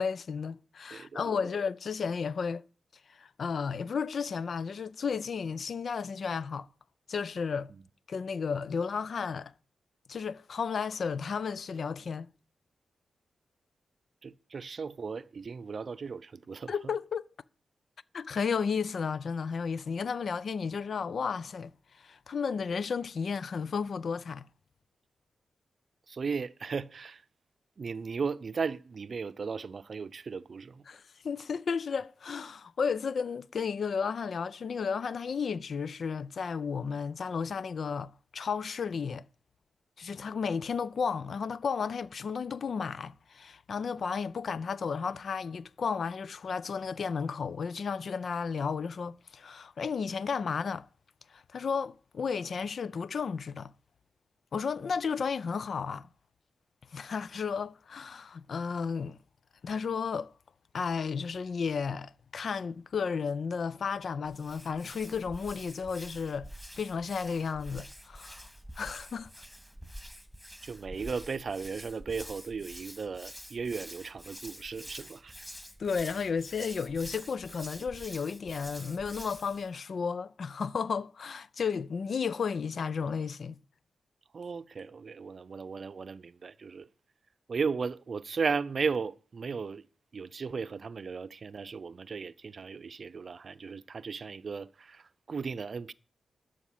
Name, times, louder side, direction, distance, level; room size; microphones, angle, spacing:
voice 1, 0.0-2.6 3.1-6.7 7.1-7.7 8.1-9.5 10.1-12.3 16.7-17.3 18.1-21.7 22.0-24.5 30.9-39.2 40.0-50.9 51.3-53.7 54.5-56.1 56.9-59.2 59.6-60.3 60.7-66.5 66.8-68.5 68.8-69.3 75.8-83.6, left 6 dB, 65° left, 0.4 m, -33 dB
voice 2, 0.9-1.5 14.2-16.7 26.1-27.2 27.8-30.8 70.6-75.3 84.3-86.9 87.5-89.8 90.1-95.9, right 5 dB, 60° right, 0.6 m, -36 dB
Hands, 64.3-79.7, equal, 5° left, 2.3 m, -47 dB
12.5 x 5.1 x 8.5 m
supercardioid pair, 45°, 0 cm